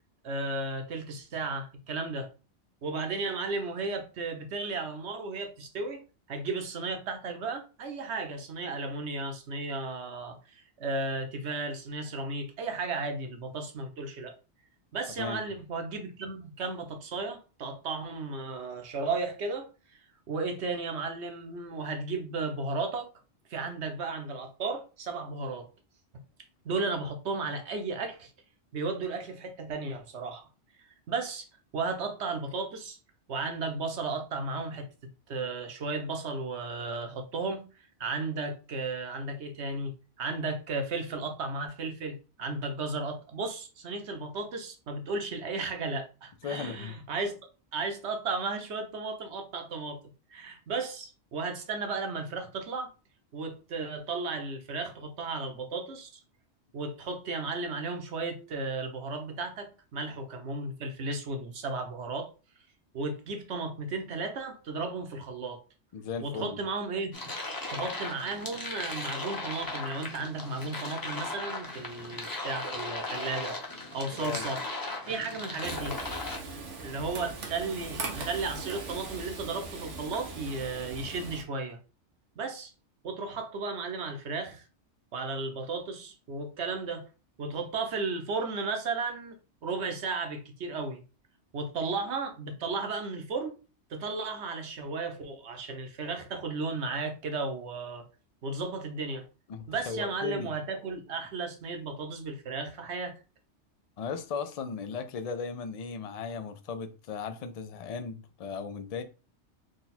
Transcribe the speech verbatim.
آه، تلت ساعة الكلام ده. وبعدين يا معلم وهي بت... بتغلي على النار وهي بتستوي، هتجيب الصينية بتاعتك بقى، أي حاجة، صينية ألمونيا، صينية آه... تيفال، صينية سيراميك، أي حاجة عادي، البطاطس ما بتقولش لأ. بس يا تمام. معلم، وهتجيب كام كام بطاطساية تقطعهم آه، شرايح كده. وإيه تاني يا معلم؟ وهتجيب بهاراتك، في عندك بقى عند العطار سبع بهارات، دول انا بحطهم على اي اكل، بيودوا الاكل في حتة تانية بصراحة. بس وهتقطع البطاطس، وعندك بصل اقطع معاهم حتة آه، شوية بصل وحطهم. عندك آه، عندك ايه تاني؟ عندك آه، فلفل، قطع معاه فلفل. عندك جزر قطع. بص، صينية البطاطس ما بتقولش لأي حاجة لا. فعلا. عايز عايز تقطع معاها شوية طماطم، قطع طماطم. بس وهتستنى بقى لما الفراخ تطلع، وتطلع الفراخ تحطها على البطاطس، وتحط يا معلم عليهم شوية آه، البهارات بتاعتك، ملح وكمون فلفل اسود والسبع بهارات. وتجيب طماطمتين تلاتة تضربهم في الخلاط. زي الفل. وتحط معاهم ايه؟ تحط معاهم آه، معجون طماطم، لو انت عندك معجون طماطم مثلا في البتاع في الثلاجة، او صلصة، جامد. اي حاجة من الحاجات دي، اللي هو تخلي تخلي عصير الطماطم اللي انت ضربته في الخلاط ي- يشد شويه. بس وتروح حاطه بقى يا معلم على الفراخ وعلى البطاطس والكلام ده، وتحطها في الفرن مثلا ربع ساعه بالكتير قوي. وتطلعها بتطلعها بقى من الفرن، تطلعها على الشوايه فوق عشان الفراخ تاخد لون معاك كده و... وتظبط الدنيا. انت بس يا معلم، شوقتني. وهتاكل احلى صينيه بطاطس بالفراخ في حياتك. انا يا اسطى اصلا الاكل ده دايما ايه معايا مرتبط، عارف انت زهقان او متضايق،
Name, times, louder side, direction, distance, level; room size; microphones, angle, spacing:
voice 1, 0.2-2.3 2.8-6.0 6.3-14.3 14.9-19.7 20.3-23.1 23.5-25.7 26.6-28.3 28.7-30.5 31.1-31.5 31.7-33.0 33.3-34.9 35.3-37.6 38.0-47.3 47.7-50.0 50.3-52.9 53.3-56.2 56.7-62.3 62.9-65.6 66.2-67.1 67.7-73.6 73.9-74.6 75.0-76.0 76.8-81.8 82.4-82.7 83.0-84.6 85.1-87.0 87.4-89.4 89.6-91.0 91.5-93.5 93.9-98.0 98.4-99.2 99.7-103.1, right 3 dB, 70° right, 1.1 m, -34 dB
voice 2, 46.4-47.0 65.9-66.6 74.2-74.5 99.5-100.5 104.0-109.0, left 5 dB, 75° left, 0.3 m, -36 dB
sound 1, 67.1-76.4, left 2 dB, 20° left, 0.8 m, -37 dB
Frying (food), 75.6-81.4, right 3 dB, 90° right, 1.3 m, -40 dB
3.8 x 2.3 x 4.2 m
omnidirectional pair, 1.2 m